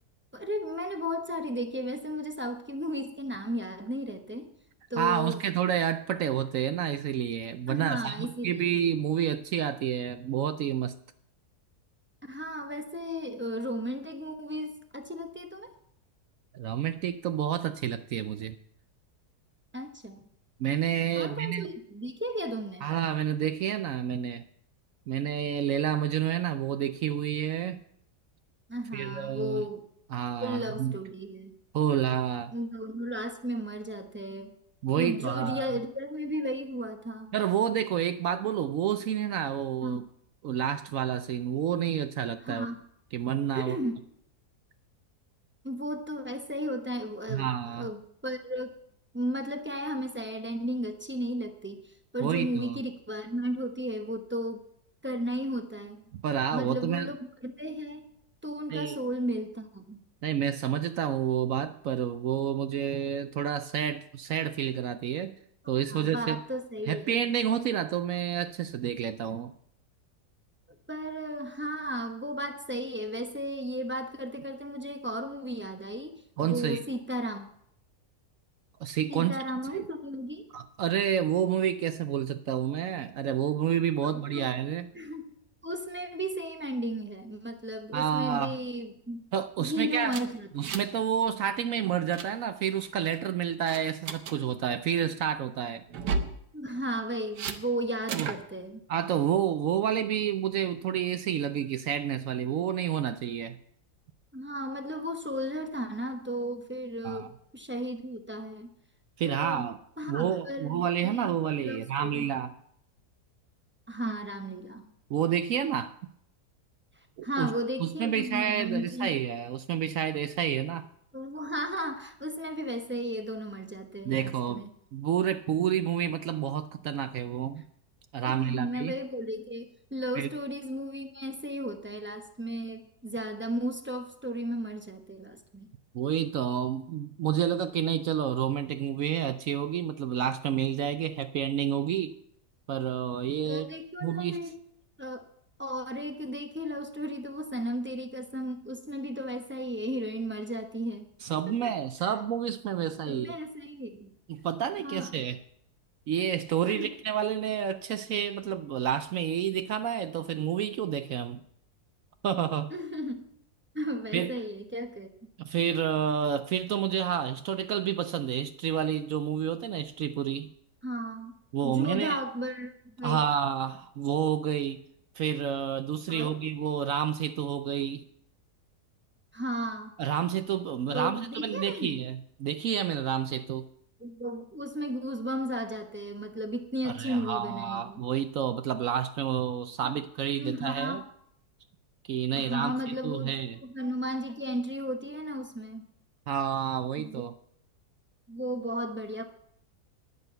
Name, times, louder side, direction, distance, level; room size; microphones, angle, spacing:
voice 1, 0.3-4.5 4.9-5.4 7.7-8.8 12.2-15.7 19.7-20.2 21.1-22.9 28.7-29.8 30.4-31.6 32.5-34.5 35.0-37.3 39.8-40.1 42.4-42.8 43.5-44.0 45.6-48.7 49.1-54.6 55.0-56.0 56.5-57.2 57.4-58.1 58.4-60.0 65.9-67.2 70.9-77.5 79.1-80.5 84.0-84.5 84.9-85.4 85.6-89.2 89.6-90.8 96.5-98.8 104.3-108.7 109.2-109.7 110.0-111.3 111.6-112.3 113.9-114.9 117.2-119.1 121.1-124.7 128.2-135.7 143.4-144.6 145.0-145.3 145.6-151.1 151.6-151.7 152.0-152.1 153.1-154.1 154.8-155.1 156.7-156.9 162.7-163.2 163.7-165.1 170.8-171.3 171.6-173.2 176.1-176.4 179.3-179.9 180.9-182.0 184.0-188.0 189.8-190.0 190.4-191.1 192.3-193.3 193.6-195.8 197.0-197.3 198.3-199.3, equal, 10° right, 0.5 m, -34 dB
voice 2, 5.0-10.9 16.5-18.6 20.6-21.7 22.8-24.4 25.1-27.8 28.9-29.6 30.1-31.0 31.7-32.5 34.8-35.7 37.3-40.0 40.4-42.7 43.1-43.8 47.3-47.9 52.2-52.8 56.1-57.1 58.7-59.0 60.2-65.3 65.7-66.4 66.9-69.5 76.4-76.8 78.8-79.3 79.7-79.9 80.5-84.9 87.9-88.5 89.3-90.2 90.5-95.8 98.1-98.3 98.9-103.6 107.0-107.3 109.2-109.8 110.1-112.5 115.1-115.9 117.2-117.5 117.8-120.8 124.1-124.6 124.9-127.6 128.1-128.9 130.2-130.3 135.9-142.2 142.7-143.7 144.0-144.4 151.2-153.4 154.3-155.4 156.1-161.4 162.2-162.7 164.1-164.3 165.4-170.5 171.5-172.2 173.0-174.8 175.2-178.0 180.0-183.7 186.8-191.0 192.1-193.6 196.3-197.3, right 9 dB, 70° right, 0.8 m, -29 dB
sound 1, 90.1-91.0 91.3-91.5 91.8-92.3 92.8-93.2 93.7-94.4 95.9-96.4 97.4-97.6 98.1-98.4, right 4 dB, 90° right, 1.5 m, -33 dB
10.5 x 6.8 x 7.9 m
omnidirectional pair, 1.8 m